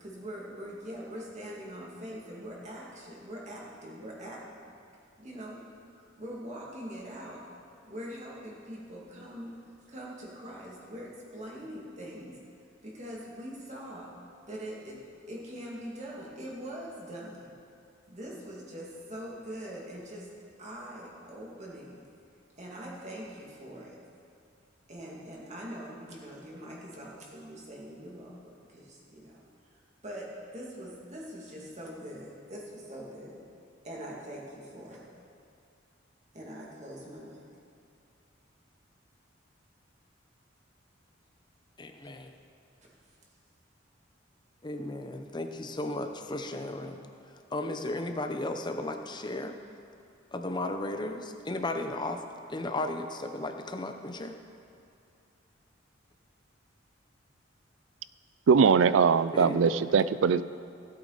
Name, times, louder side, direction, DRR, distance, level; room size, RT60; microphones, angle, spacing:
voice 1, 0.0-4.4 5.2-5.6 6.2-7.4 7.9-9.5 9.9-12.4 12.8-14.1 14.5-15.0 15.3-17.4 18.1-20.3 20.6-22.0 22.6-24.0 24.9-29.4 30.0-30.3 30.5-33.4 33.8-35.0 36.3-37.4, equal, 35° right, -4 dB, 2.2 m, -42 dB
voice 2, 41.8-42.3 44.6-47.1 47.5-49.6 50.3-52.2 52.5-54.4 59.3-59.9, left 2 dB, 25° left, 6 dB, 0.7 m, -35 dB
voice 3, 58.5-60.4, right 6 dB, 80° right, 15 dB, 0.4 m, -21 dB
17.0 x 8.5 x 4.0 m, 2.5 s
head